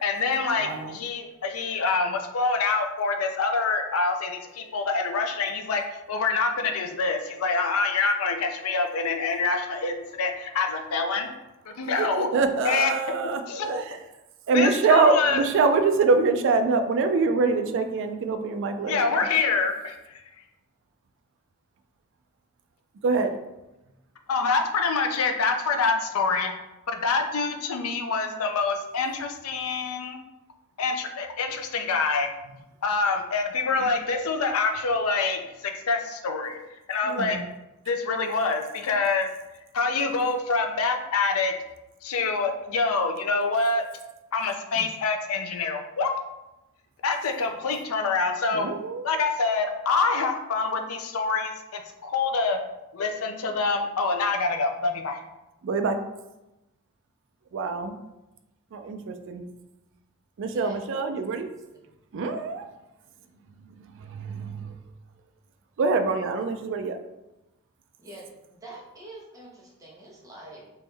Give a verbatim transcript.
And then like he he um, was flown out for this other, I'll say these people that in Russia, and he's like, well, we're not going to do this. He's like, uh-uh, you're not going to catch me up in an international incident as a felon. No. And, and Michelle, was, Michelle, we're just sitting over here chatting up. Whenever you're ready to check in, you can open your mic. Yeah, we're here. Go ahead. Oh, that's pretty much it. That's for that story. But that dude to me was the most interesting, inter- interesting guy. Um, and people were like, this was an actual like success story. And I was mm-hmm. like, this really was, because how you go from meth addict to, yo, you know what? I'm a SpaceX engineer. What? That's a complete turnaround. So, mm-hmm. like I said, I have fun with these stories. It's cool to listen to them. Oh, and now I gotta go. Love you, bye. Bye-bye. Wow, how interesting. Michelle, Michelle, you ready? Mm-hmm. Go ahead, Bronya. I don't think she's ready yet. Yes, that is interesting. It's like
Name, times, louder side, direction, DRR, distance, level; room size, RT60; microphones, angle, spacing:
voice 1, 0.0-5.8 6.1-11.3 11.7-12.3 12.6-13.2 13.5-13.8 14.5-15.4 18.9-20.2 24.3-26.5 26.9-30.2 30.8-32.3 32.8-36.6 36.9-37.4 37.9-39.3 39.7-41.5 42.0-43.8 44.3-46.1 47.0-48.7 49.0-52.6 52.9-55.2, left 4 dB, 70° left, 5 dB, 0.5 m, -26 dB
voice 2, 0.6-1.0 12.0-14.0 14.5-19.3 23.0-23.3 33.7-33.9 37.0-37.5 44.8-44.9 48.5-49.1 55.6-56.0 57.5-58.0 58.7-59.4 60.4-61.5 62.1-62.7 63.8-64.8 65.8-67.0, right 4 dB, 60° right, 7 dB, 0.4 m, -25 dB
voice 3, 60.5-61.4 68.0-70.7, right 2 dB, 15° right, -5 dB, 0.8 m, -45 dB
3.5 x 3.0 x 3.3 m, 0.97 s
head